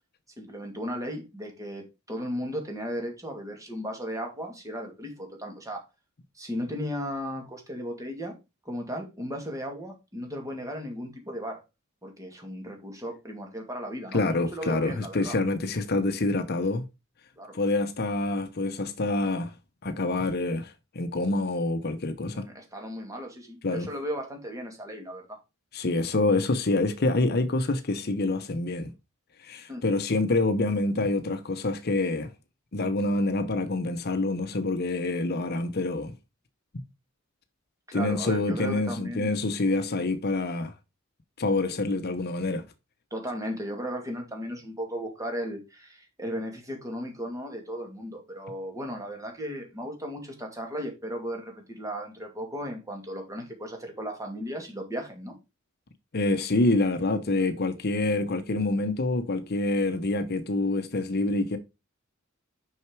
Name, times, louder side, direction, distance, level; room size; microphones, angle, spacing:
voice 1, 0.4-5.8 6.4-8.3 8.6-11.6 12.0-14.2 14.5-15.4 17.4-17.6 22.3-25.4 29.7-29.8 37.9-39.3 43.1-55.4, equal, 15° right, 2.4 m, -36 dB
voice 2, 14.1-16.9 17.5-19.6 19.8-22.5 23.6-23.9 25.7-28.9 29.4-32.3 32.7-36.1 37.9-40.7 41.4-42.6 56.1-61.6, left 2 dB, 50° left, 0.8 m, -26 dB
6.4 x 5.7 x 4.6 m
head